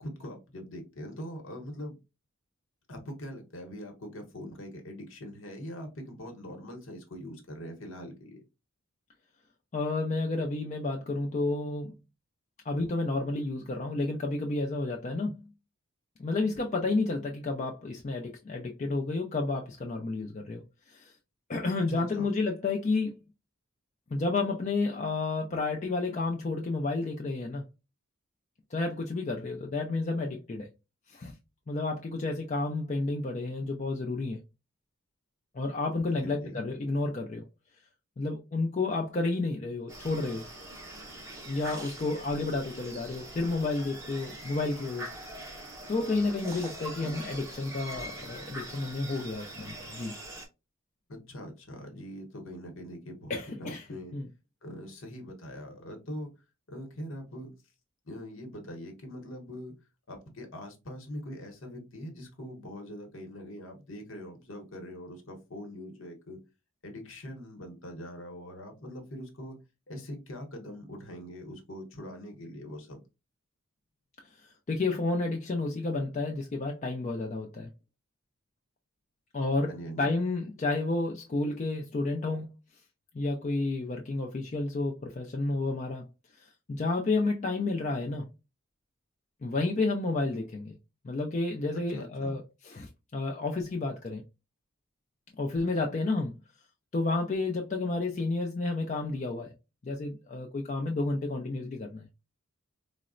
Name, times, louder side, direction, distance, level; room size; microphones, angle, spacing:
voice 1, 0.0-2.0 2.9-8.4 21.9-22.3 36.1-36.6 51.1-54.2 54.6-56.3 56.7-57.5 58.0-59.8 60.1-66.4 66.8-69.6 69.9-73.0 79.7-80.1 91.9-92.4, equal, 65° left, 0.9 m, -42 dB
voice 2, 9.7-11.9 12.6-15.4 16.2-21.1 21.5-23.1 24.1-27.6 28.7-30.7 31.1-31.3 31.7-34.4 35.5-37.4 38.2-40.5 41.4-45.1 45.9-50.1 53.3-53.8 54.1-54.2 74.7-77.7 79.3-82.5 83.1-86.1 86.4-88.3 89.4-90.7 91.0-94.2 95.4-96.3 96.9-99.5 99.8-102.0, left 3 dB, 35° left, 0.4 m, -31 dB
sound 1, 39.9-50.5, right 1 dB, 15° right, 0.7 m, -43 dB
3.9 x 2.0 x 2.4 m
head